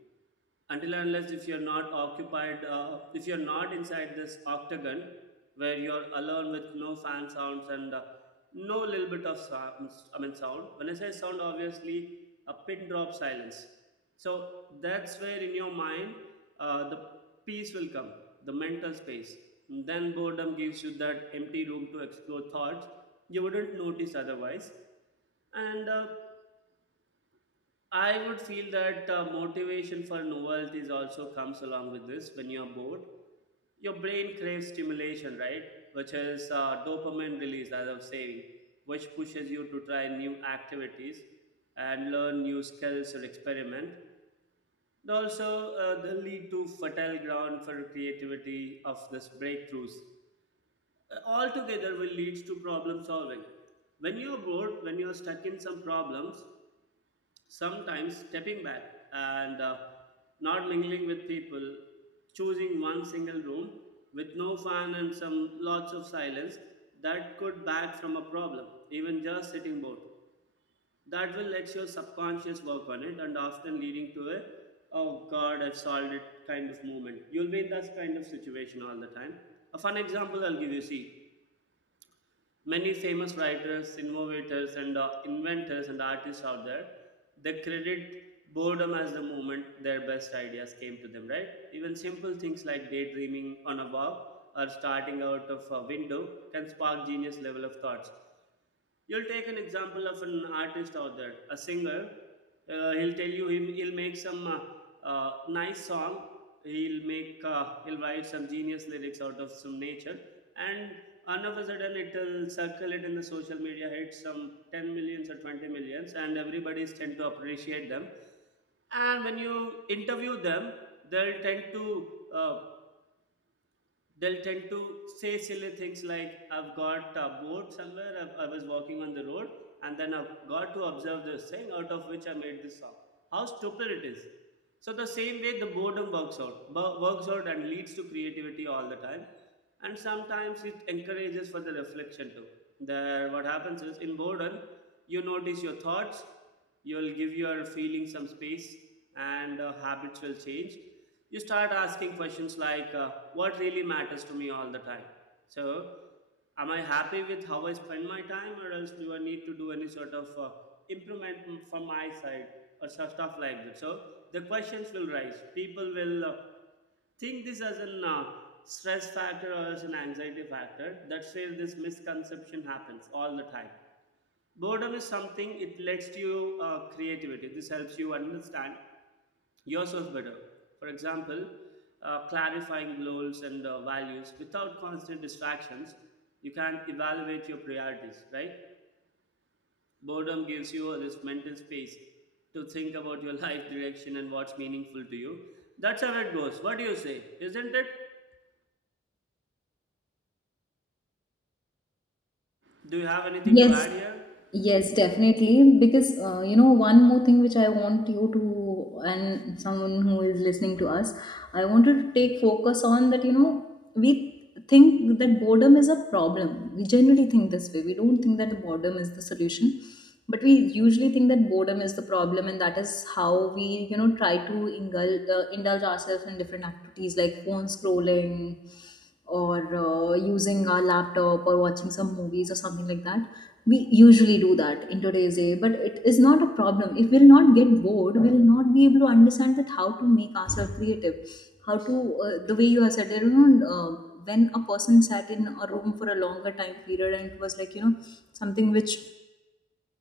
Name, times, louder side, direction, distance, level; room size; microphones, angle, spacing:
voice 1, 0.7-5.1 5.6-8.0 8.5-12.1 12.5-13.7 14.2-16.2 16.6-17.0 17.5-18.1 18.4-19.4 19.7-22.8 23.3-24.7 25.5-26.1 27.9-33.0 33.8-35.6 35.9-38.4 38.9-41.2 41.8-43.9 45.0-50.0 51.1-53.4 54.0-56.3 57.5-58.8 59.1-59.8 60.4-61.8 62.3-63.7 64.1-66.6 67.0-70.0 71.1-74.4 74.9-76.2 76.5-79.4 79.7-81.0 82.6-86.9 87.4-88.0 88.5-94.1 94.5-96.3 96.5-98.0 99.1-102.1 102.7-104.6 105.0-106.2 106.6-110.2 110.6-111.0 111.2-118.1 118.9-120.7 121.0-122.6 124.2-129.5 129.8-132.9 133.3-134.2 134.8-139.2 139.8-142.5 142.8-144.6 145.1-146.2 146.8-148.7 149.1-150.8 151.3-155.0 155.6-155.9 156.6-160.5 160.9-162.5 162.8-164.0 164.3-166.4 167.2-168.3 168.7-173.7 174.6-178.8 179.7-180.4 180.8-181.5 182.0-185.9 186.4-188.5 190.0-192.0 192.5-195.4 195.8-197.9 202.7-204.2, right 2 dB, 85° right, 3.0 m, -34 dB
voice 2, 203.5-203.8 204.5-213.7 213.9-214.3 214.7-219.9 220.3-228.9 229.3-248.1 248.4-249.1, left 1 dB, 25° left, 1.5 m, -22 dB
26.5 x 26.5 x 7.7 m
head